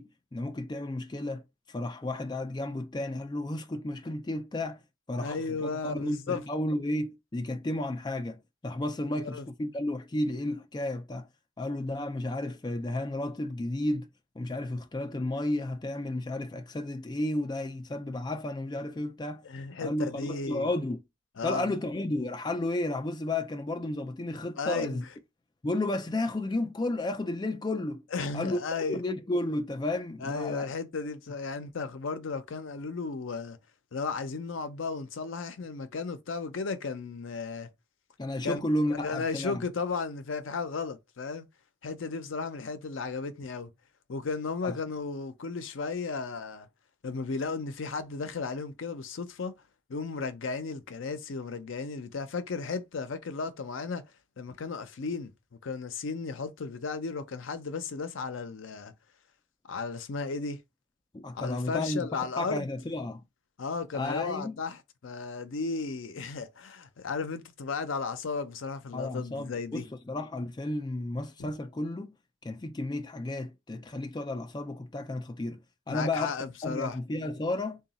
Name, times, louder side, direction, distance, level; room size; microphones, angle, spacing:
voice 1, 0.0-1.4 1.7-4.8 5.1-11.3 11.6-14.1 14.4-19.4 19.8-21.0 21.4-25.0 25.6-28.0 28.3-30.7 38.2-39.6 44.6-44.8 61.1-62.1 62.4-63.2 63.9-64.6 68.9-72.1 72.4-75.6 75.9-76.4 76.6-77.8, left 1 dB, 20° left, 0.3 m, -32 dB
voice 2, 5.2-6.4 9.1-9.5 19.4-20.7 21.4-21.8 24.6-25.0 28.1-29.0 30.2-33.6 33.9-37.7 38.4-38.6 39.0-41.5 41.8-43.7 44.1-46.7 47.0-49.5 49.9-54.0 54.4-55.3 55.6-58.9 59.7-60.6 61.3-62.7 63.6-69.8 71.4-71.5 75.9-77.0, left 4 dB, 75° left, 0.5 m, -34 dB
3.8 x 2.3 x 4.0 m
head